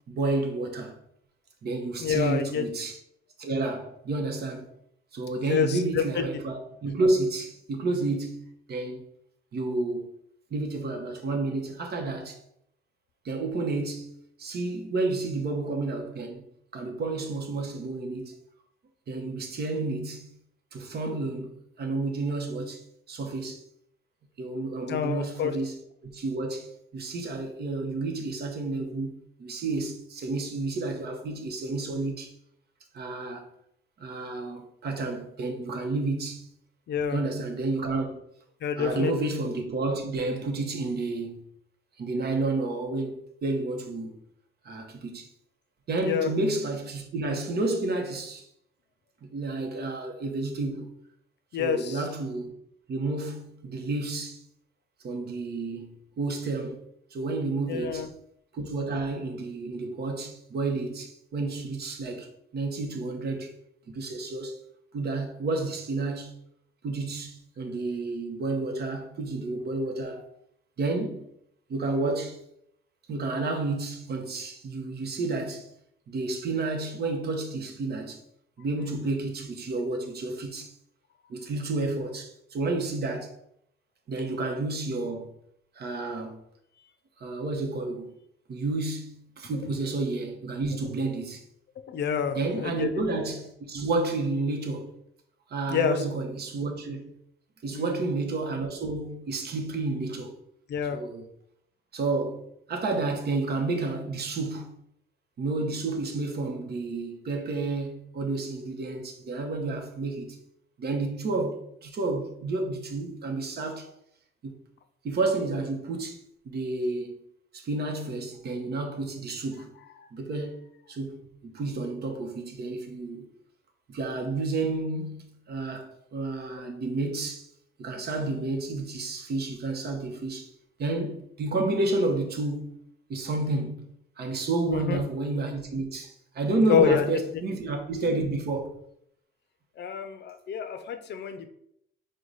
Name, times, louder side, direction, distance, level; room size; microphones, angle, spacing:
voice 1, 0.1-1.0 1.6-3.0 3.4-4.7 5.1-9.0 9.5-10.1 10.5-12.4 13.2-16.4 16.7-18.3 19.1-20.3 20.7-23.6 24.4-32.3 32.9-33.5 34.0-36.5 37.1-38.2 38.8-41.4 42.0-43.1 43.4-44.1 44.6-45.3 45.9-48.5 49.3-50.9 51.6-52.5 52.9-54.4 55.0-56.8 57.1-58.1 58.5-62.3 62.5-63.5 63.9-64.6 64.9-66.4 66.8-70.2 70.8-71.2 71.7-72.4 73.1-75.7 76.1-78.2 78.6-80.7 81.3-83.4 84.1-85.3 85.8-86.4 87.2-88.1 88.5-91.4 92.3-94.9 95.5-97.2 97.6-100.4 100.9-101.2 101.9-104.7 105.4-110.4 110.8-113.9 114.4-114.5 115.0-117.2 117.5-119.7 120.1-120.6 120.9-123.3 123.9-127.5 127.8-130.5 130.8-132.8 133.1-133.9 134.2-138.8, right 3 dB, 55° right, 0.8 m, -30 dB
voice 2, 2.0-2.6 5.5-6.2 24.9-25.6 36.9-37.2 38.6-39.3 46.0-46.3 51.5-52.0 57.7-58.1 91.9-92.9 95.7-95.9 97.7-98.0 100.7-101.0 120.0-120.1 134.7-135.0 136.7-137.0 139.8-141.5, left 7 dB, 60° left, 0.5 m, -27 dB
4.7 x 2.2 x 3.9 m
cardioid pair, 90°, 20 cm